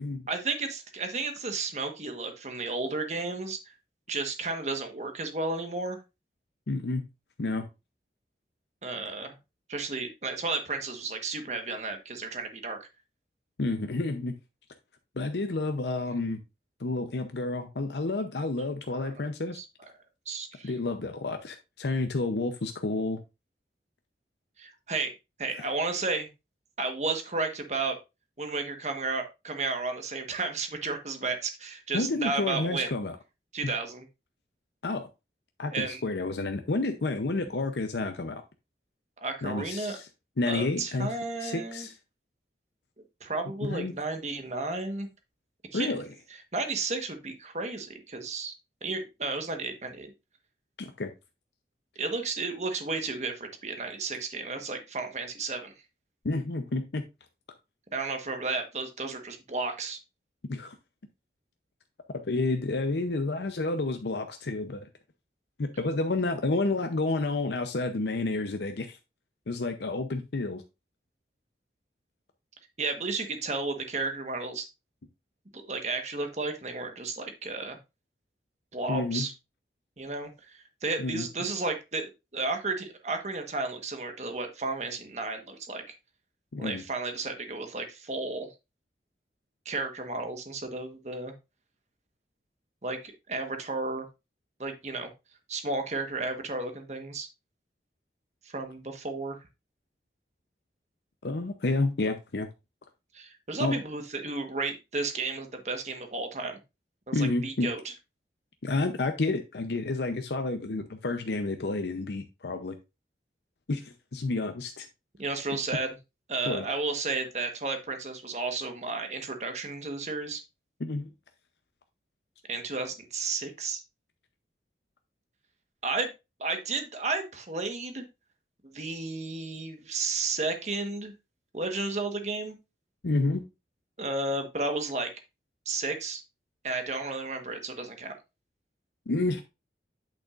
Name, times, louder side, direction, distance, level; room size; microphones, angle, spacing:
voice 1, 0.3-3.7 4.1-6.0 8.8-9.4 9.7-12.9 19.5-19.6 20.3-20.7 24.6-25.1 25.4-26.3 26.8-28.0 28.4-32.9 33.5-34.1 35.7-36.0 39.2-40.0 40.4-41.9 43.2-45.1 45.7-45.9 46.5-48.5 48.8-50.1 52.0-55.7 57.9-60.0 72.8-74.7 75.5-77.8 78.7-79.3 80.0-85.8 86.6-88.5 89.6-91.3 92.8-93.0 93.3-94.0 94.6-95.1 95.5-97.3 98.4-99.4 103.1-106.6 107.1-107.8 115.2-116.0 116.3-120.4 122.5-123.8 125.8-126.1 126.4-128.0 128.7-131.1 131.5-132.6 134.0-135.1 135.6-136.2 136.6-138.1, right 3 dB, 40° right, 1.3 m, -33 dB
voice 2, 6.7-7.0 7.4-7.6 13.6-14.3 15.2-16.4 16.8-19.6 20.6-23.2 25.6-25.7 31.9-33.2 33.6-33.7 34.8-35.1 35.6-38.4 39.4-40.1 40.4-42.0 43.6-43.9 45.7-46.1 50.8-51.1 56.2-57.0 60.5-60.7 62.3-64.9 65.6-69.0 69.5-70.6 78.9-79.3 81.0-81.3 86.5-86.8 101.2-102.5 103.6-103.8 107.1-107.7 108.6-112.7 113.7-114.9 116.4-116.6 120.8-121.1 133.0-133.4 139.1-139.4, left 2 dB, 75° left, 0.7 m, -30 dB
8.4 x 6.5 x 2.5 m
head